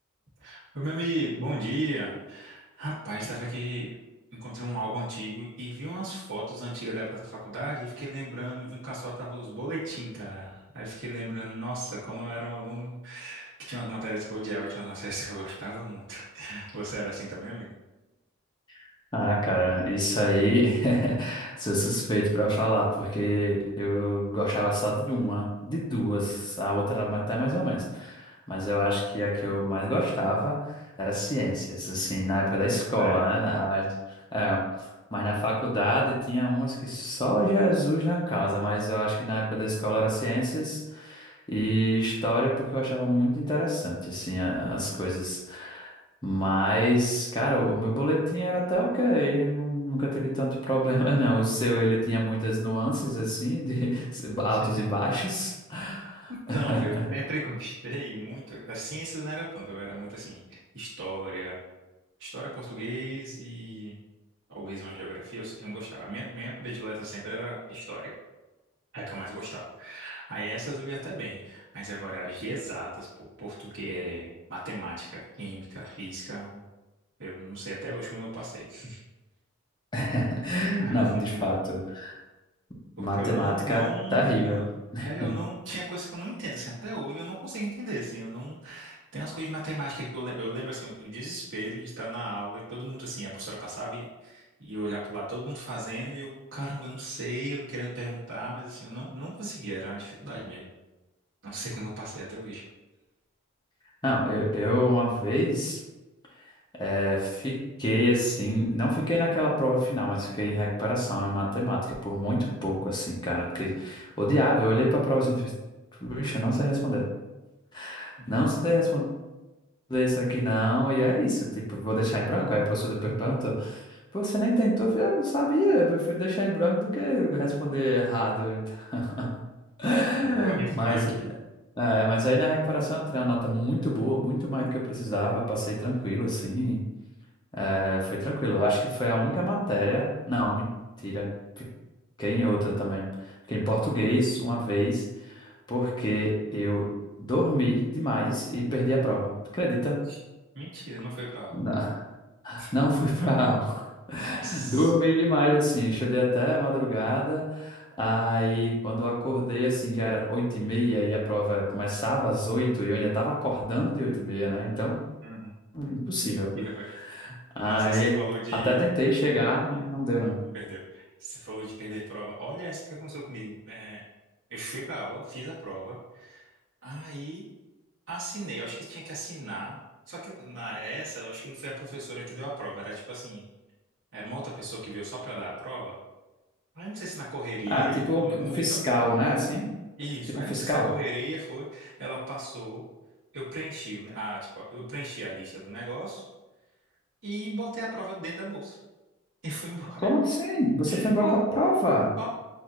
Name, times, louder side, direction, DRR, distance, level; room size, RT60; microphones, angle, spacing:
voice 1, 0.4-3.9 4.3-17.7 33.0-33.3 54.6-54.9 56.3-61.5 62.2-63.9 64.5-68.1 68.9-76.6 77.2-79.0 80.7-81.4 83.0-84.6 85.0-100.6 101.4-102.6 130.1-131.3 150.1-150.2 150.5-151.6 152.6-152.7 154.1-154.9 165.2-165.6 166.2-167.4 167.6-168.8 170.5-174.0 174.5-176.5 176.8-177.4 178.1-179.8 180.1-183.4 184.1-185.9 186.7-188.6 190.0-192.8 193.3-196.2 197.2-198.8 199.4-200.1 200.9-201.4 202.2-202.3, right 1 dB, 60° right, -9 dB, 1.3 m, -36 dB
voice 2, 19.1-34.6 35.1-45.9 46.2-57.0 79.9-82.1 83.0-83.8 84.1-84.6 84.9-85.3 104.0-105.8 106.8-115.5 116.0-117.0 117.7-119.1 119.9-129.3 129.8-131.1 131.8-136.8 137.5-140.7 141.0-141.3 141.6-141.7 142.2-145.0 145.3-146.9 147.2-150.0 151.5-152.0 152.4-165.0 165.7-166.5 167.1-167.3 167.6-168.1 168.6-170.4 187.7-189.7 190.4-190.9 200.0-202.1, equal, 20° left, -3 dB, 0.8 m, -26 dB
6.1 x 2.7 x 2.4 m, 1.1 s
head